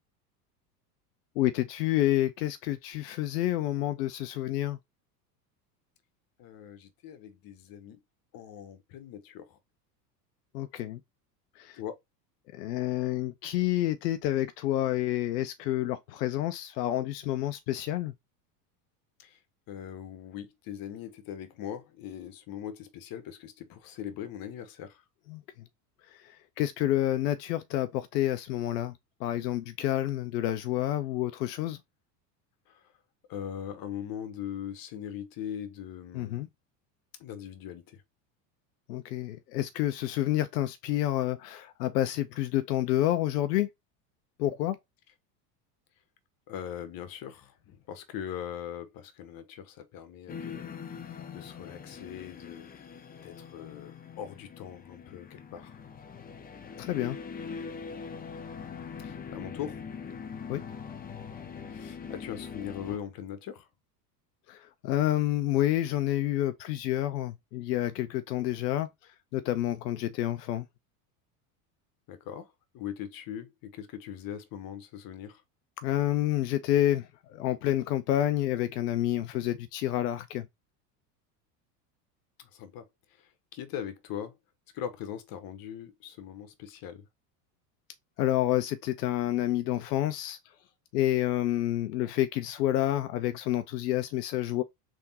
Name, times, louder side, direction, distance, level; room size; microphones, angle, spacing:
voice 1, 1.4-4.8 10.5-11.0 11.6-11.8 12.5-18.1 25.3-25.4 26.6-28.9 29.2-31.8 36.1-36.5 38.9-43.7 44.4-44.8 56.8-57.2 60.5-60.6 64.5-68.9 69.3-70.7 75.8-80.5 88.2-90.4 90.9-94.6, left 13 dB, 80° left, 0.7 m, -29 dB
voice 2, 6.4-8.0 8.3-9.6 11.8-11.9 19.2-19.4 19.7-25.0 32.7-32.9 33.3-36.4 37.2-38.0 46.5-52.9 53.2-55.8 59.0-59.8 61.7-63.7 72.1-75.4 82.4-84.4 84.7-87.1, left 9 dB, 45° left, 1.1 m, -41 dB
sound 1, 50.3-63.0, left 6 dB, 20° left, 0.5 m, -42 dB
3.5 x 3.5 x 2.8 m
hypercardioid pair, 100°, 48 cm